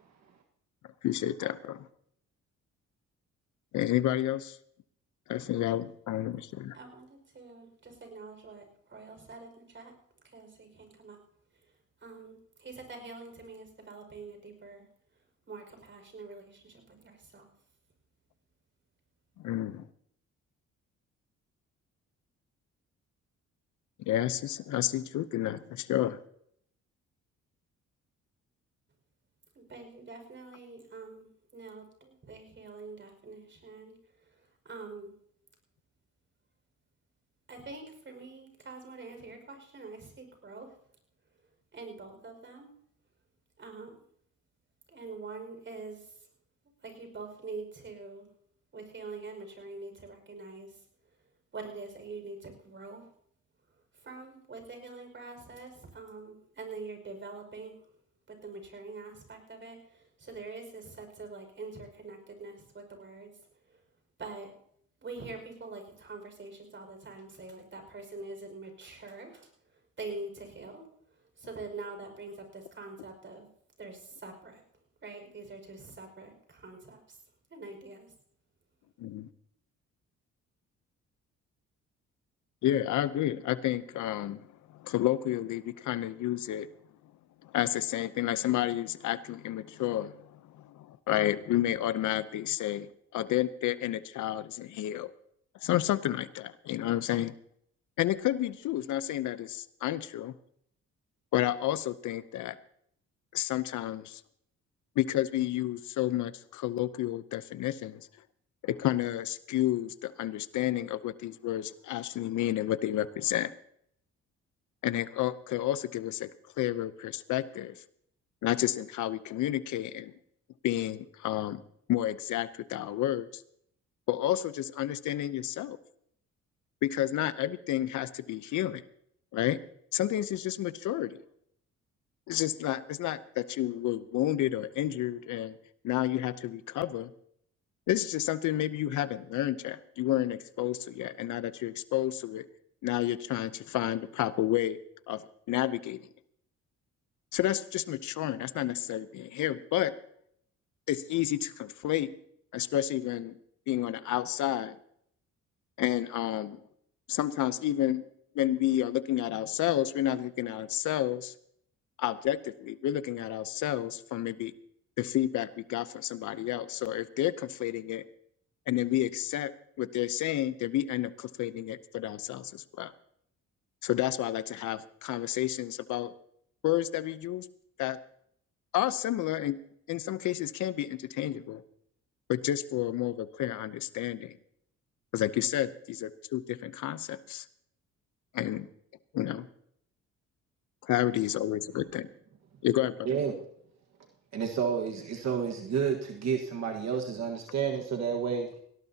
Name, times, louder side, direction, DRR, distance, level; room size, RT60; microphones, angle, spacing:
voice 1, 1.0-1.9 3.7-4.6 5.3-6.8 19.4-19.9 24.0-26.2 79.0-79.3 82.6-84.4 84.8-86.7 87.4-95.1 95.6-97.3 98.0-100.3 101.3-102.6 103.3-104.2 105.0-108.1 108.6-113.5 114.8-116.3 116.6-117.8 118.4-120.1 120.6-121.6 121.9-123.4 124.1-125.8 126.8-128.8 129.3-129.6 129.9-131.2 132.3-135.6 135.8-137.1 137.9-142.5 142.8-144.8 145.1-146.0 147.3-149.9 150.9-152.1 152.5-153.3 153.7-154.8 155.8-156.6 157.1-158.0 158.3-161.3 162.0-164.5 165.0-168.0 168.7-169.5 169.8-172.9 173.8-176.1 176.6-177.5 177.8-178.0 178.7-179.6 179.9-181.6 182.3-184.4 185.1-187.4 188.3-188.7 189.1-189.5 190.8-192.1 192.6-193.0, left 13 dB, 75° left, 15 dB, 0.8 m, -30 dB
voice 2, 6.7-9.9 10.2-11.2 12.0-14.9 15.5-17.5 29.5-35.1 37.5-40.8 41.7-42.7 43.6-43.9 44.9-46.3 46.8-48.3 48.7-50.8 51.5-53.1 53.9-57.9 58.3-63.3 63.7-63.8 64.2-64.6 65.0-70.8 71.1-73.5 73.8-74.6 75.0-77.2 77.5-78.1, right 3 dB, 40° right, 5 dB, 5.5 m, -45 dB
voice 3, 194.3-198.6, right 7 dB, 60° right, 3 dB, 1.6 m, -30 dB
18.0 x 18.0 x 2.8 m, 0.67 s
cardioid pair, 90°, 30 cm